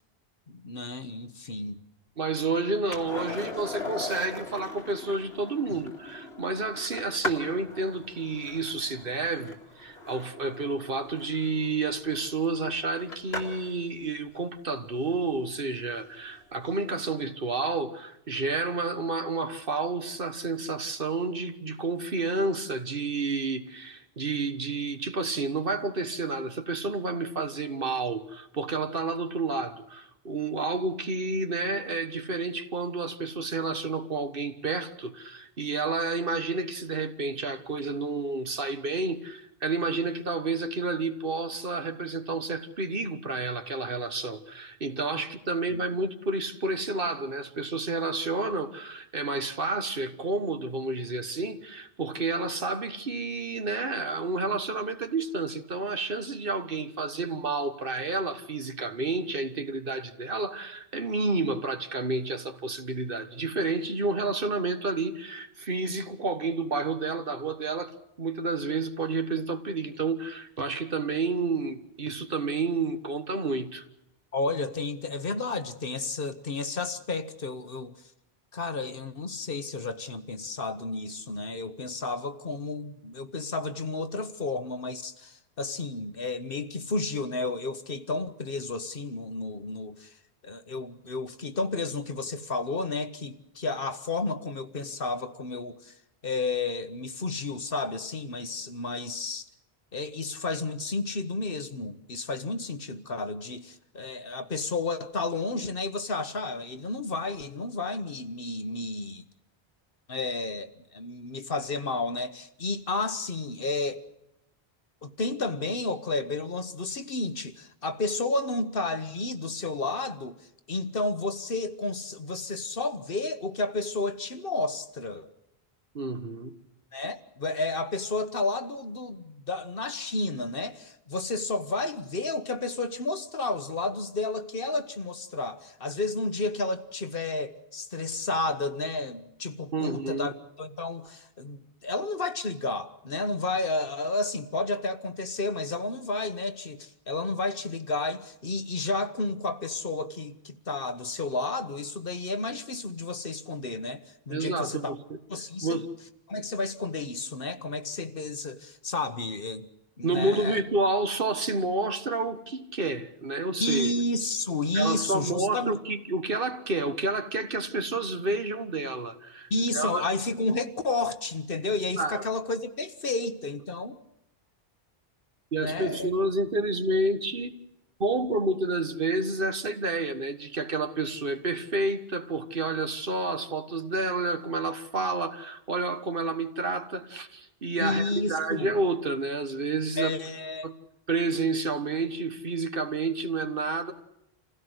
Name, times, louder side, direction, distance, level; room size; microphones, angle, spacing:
voice 1, 0.5-1.8 45.7-45.8 74.3-77.9 78.5-90.1 90.4-95.9 96.2-99.5 99.9-109.2 110.1-114.0 115.0-125.3 126.9-154.9 155.3-155.8 156.3-159.7 160.0-160.6 163.6-165.7 169.5-174.0 175.6-176.1 187.8-188.7 190.0-190.7, left 3 dB, 60° left, 1.5 m, -31 dB
voice 2, 2.2-73.8 125.9-126.5 139.7-140.3 154.3-155.0 155.6-155.9 160.0-163.9 164.7-170.0 172.0-172.2 175.5-177.5 178.0-190.1 190.6-190.7 191.1-193.9, right 3 dB, 60° right, 1.7 m, -30 dB
Skateboard, 2.9-13.8 16.3-16.4, left 2 dB, 85° left, 2.7 m, -40 dB
27.5 x 16.5 x 8.1 m
omnidirectional pair, 1.1 m